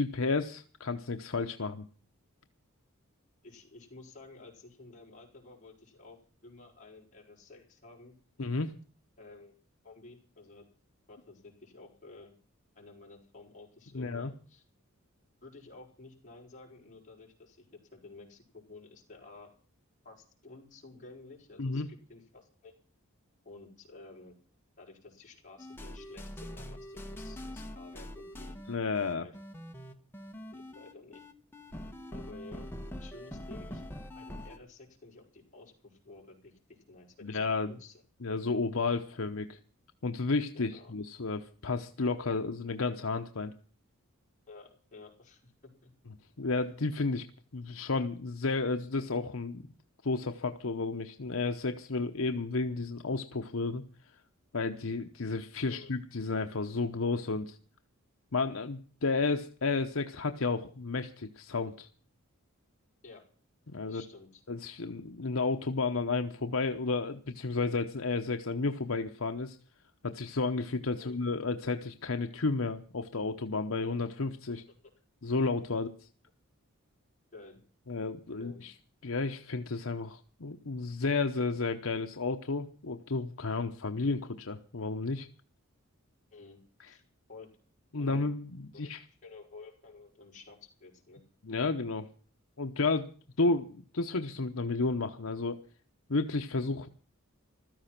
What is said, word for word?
P S, kannst nichts falsch machen. Ich, ich muss sagen, als ich in deinem Alter war, wollte ich auch immer einen R S sechs haben. Mhm. Ähm, Kombi, also war tatsächlich auch äh, einer meiner Traumautos. Ja. Würde ich auch nicht Nein sagen, nur dadurch, dass ich jetzt halt in Mexiko wohne, ist der A fast unzugänglich, also mhm. es gibt ihn fast nicht. Und ähm, dadurch, dass die Straßen nicht schlecht sind, hast du das, das Fahrwerk und die ja. geht leider nicht. Aber ja, ein schönes Ding. Ein R S sechs finde ich auch die Auspuffrohre richtig nice. Ja, ja, so ovalförmig. Und richtig, ja. Das äh, passt locker, also eine ganze Hand rein. Ja, ja. Ja, die finde ich schon sehr, also das ist auch ein großer Faktor, warum ich einen R S sechs will, eben wegen diesen Auspuffröhren. Weil die, diese vier Stück, die sind einfach so groß und man, der R S, R S sechs hat ja auch mächtig Sound. Ja, also, das stimmt. Als ich in der Autobahn an einem vorbei, oder beziehungsweise als ein R S sechs an mir vorbeigefahren ist, hat sich so angefühlt, als, als hätte ich keine Tür mehr auf der Autobahn bei hundertfünfzig. So laut war das. Geil. Ja, ich, ja, ich finde das einfach ein sehr, sehr, sehr geiles Auto. Und so, keine Ahnung, Familienkutscher. Warum nicht? Mhm. Voll. Und dann, ich, schöner Wolfgang mit einem Schafspilz, ne? Ja, genau. Und ja, so, das würde ich so mit einer Million machen. Also wirklich versuchen,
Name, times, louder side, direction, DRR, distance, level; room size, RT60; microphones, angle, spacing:
voice 1, 0.0-1.8 8.4-8.7 13.9-14.3 21.6-21.9 28.7-29.3 37.2-37.7 38.2-39.6 40.0-43.5 46.4-47.2 47.5-49.7 50.0-53.8 54.5-57.6 58.3-61.9 63.7-64.0 64.5-69.6 70.0-74.6 75.2-75.9 77.9-78.7 79.0-85.3 86.8-87.0 87.9-89.0 91.4-92.0 92.6-93.1 93.4-95.6 96.1-96.9, left 3 dB, 70° left, 5 dB, 0.9 m, -32 dB
voice 2, 3.4-8.2 9.2-9.5 9.8-10.7 11.1-12.3 12.8-14.6 15.4-17.7 17.9-19.5 20.0-22.7 23.4-24.3 24.8-28.5 29.2-29.4 30.5-31.2 32.1-32.7 33.0-33.8 34.1-38.0 40.5-40.9 44.5-45.9 55.6-55.9 63.0-63.3 63.9-64.4 71.0-71.2 75.7-75.8 77.3-77.6 78.4-78.6 86.3-87.0 87.3-87.5 88.0-88.3 88.7-88.9 89.2-91.2, left 3 dB, 35° left, -2 dB, 5.3 m, -52 dB
sound 1, 25.6-34.6, left 1 dB, 10° left, 1.2 m, -44 dB
15.5 x 13.5 x 6.0 m, 0.42 s
head